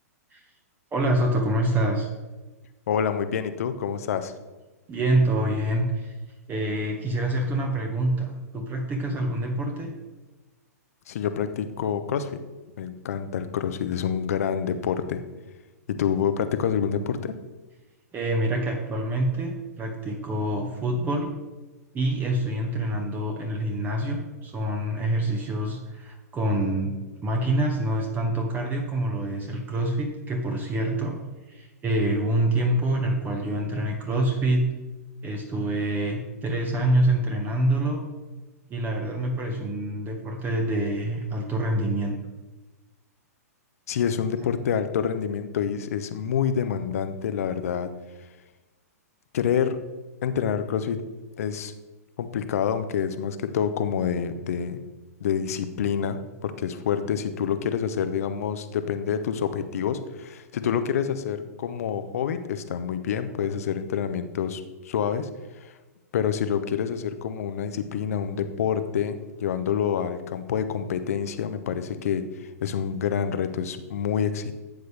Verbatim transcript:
Hola Soto, ¿cómo estás? Hola, muy bien. ¿Y tú? ¿Cómo estás? Bien, todo bien. Eh, quisiera hacerte una pregunta. ¿Tú practicas algún deporte? Sí, yo practico CrossFit. Me encanta el CrossFit, es un gran deporte. ¿Y tú practicas algún deporte? Eh, mira que actualmente practico fútbol y estoy entrenando en el gimnasio. Son ejercicios con máquinas, no es tanto cardio como lo es el CrossFit, que por cierto, eh, hubo un tiempo en el cual yo entrené CrossFit, estuve tres años entrenándolo y la verdad me pareció un deporte de alto rendimiento. Sí, es un deporte de alto rendimiento y es, es muy demandante, la verdad. Querer entrenar CrossFit es complicado, aunque es más que todo como de, de, de disciplina, porque es fuerte. Si tú lo quieres hacer, digamos, depende de tus objetivos. Si tú lo quieres hacer como hobby, está muy bien, puedes hacer entrenamientos suaves. Pero si lo quieres hacer como una disciplina, un deporte, llevándolo al campo de competencia, me parece que es un gran reto, es muy exigente.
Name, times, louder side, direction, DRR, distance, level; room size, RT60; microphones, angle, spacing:
voice 1, 0.9-2.1 4.9-6.2 6.5-9.9 18.1-21.3 21.9-31.2 31.5-34.7 35.2-38.0 38.7-42.2, right 1 dB, 20° right, 2 dB, 1.4 m, -26 dB
voice 2, 2.9-4.3 5.1-5.2 11.1-12.4 12.8-15.2 15.9-17.3 43.9-47.9 49.3-49.8 50.2-51.0 51.4-51.7 52.2-54.8 55.2-65.3 65.6-65.7 66.1-74.5, left 8 dB, 65° left, 10 dB, 0.9 m, -27 dB
12.0 x 8.1 x 3.4 m, 1.2 s
hypercardioid pair, 115°, 9 cm